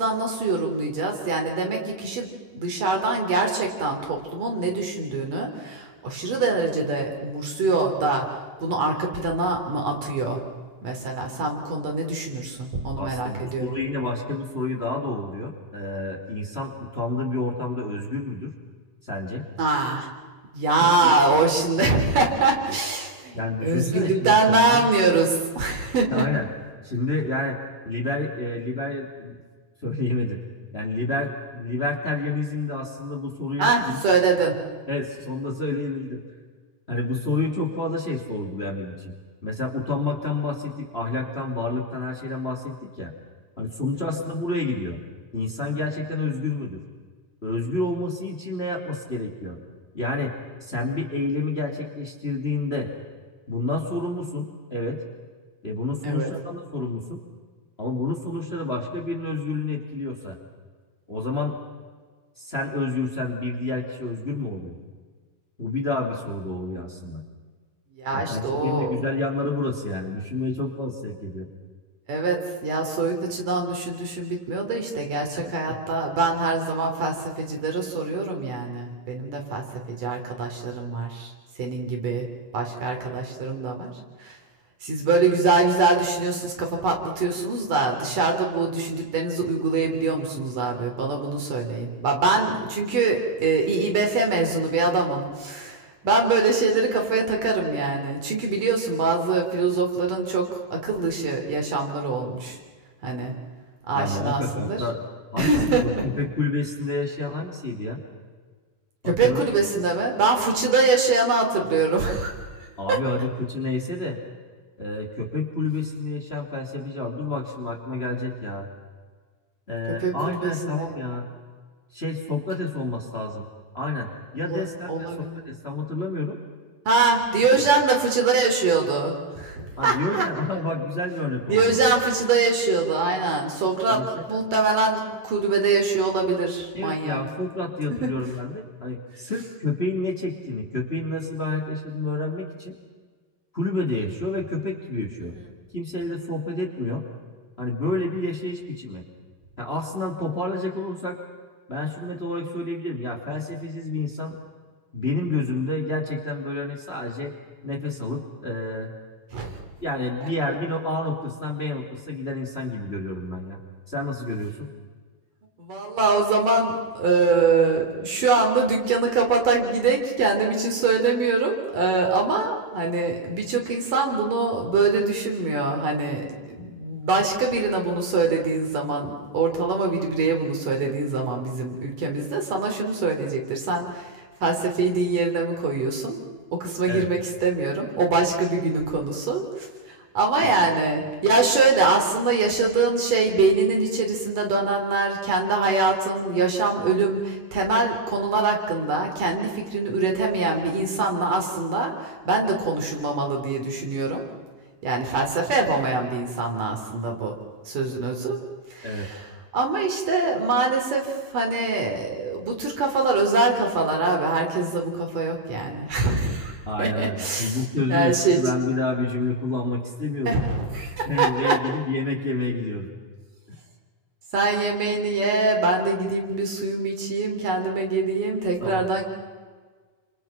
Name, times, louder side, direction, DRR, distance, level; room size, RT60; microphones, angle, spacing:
voice 1, 0.0-8.3 8.6-10.4 10.8-13.7 19.6-20.1 20.5-26.3 33.6-34.6 56.0-56.3 68.0-68.9 72.1-81.3 81.6-82.3 82.5-83.9 84.2-84.4 84.8-102.6 103.0-103.3 103.9-104.8 105.4-106.0 109.1-112.4 112.9-113.0 119.9-120.9 124.5-125.4 126.9-130.3 131.5-134.0 134.3-137.2 159.3-159.5 160.2-160.3 165.6-184.1 184.4-186.2 186.5-189.7 190.2-204.2 204.8-207.4 207.7-208.4 208.7-209.3 209.5-217.6 217.9-218.4 220.3-221.6 224.3-229.0, right 3 dB, 75° right, 2 dB, 5.3 m, -23 dB
voice 2, 13.0-18.5 19.0-19.5 20.8-21.4 23.3-24.9 26.1-26.5 26.8-27.6 27.8-29.4 29.8-30.4 30.7-34.0 34.9-36.2 36.9-39.1 39.4-43.1 43.6-45.0 45.3-46.8 47.4-49.6 49.9-50.3 50.6-52.9 53.5-55.0 55.6-57.2 57.8-60.4 61.1-61.6 62.4-64.8 65.6-67.2 68.1-71.5 75.3-75.8 103.9-105.0 105.3-108.0 109.0-109.5 112.8-114.2 114.8-118.7 119.7-121.3 121.9-123.5 123.7-125.1 125.4-126.4 127.6-127.7 129.8-131.8 133.9-134.4 136.7-142.7 143.5-145.3 145.7-147.1 147.6-149.0 149.6-151.2 151.7-154.4 154.9-157.3 157.6-158.9 159.8-163.6 163.9-164.7 186.9-187.1 190.4-190.5 208.8-209.1 216.7-220.4 221.0-222.9 223.5-223.6 228.6-228.9, left 2 dB, 20° left, 1 dB, 3.0 m, -29 dB
29.5 x 27.0 x 5.9 m, 1.5 s
omnidirectional pair, 3.8 m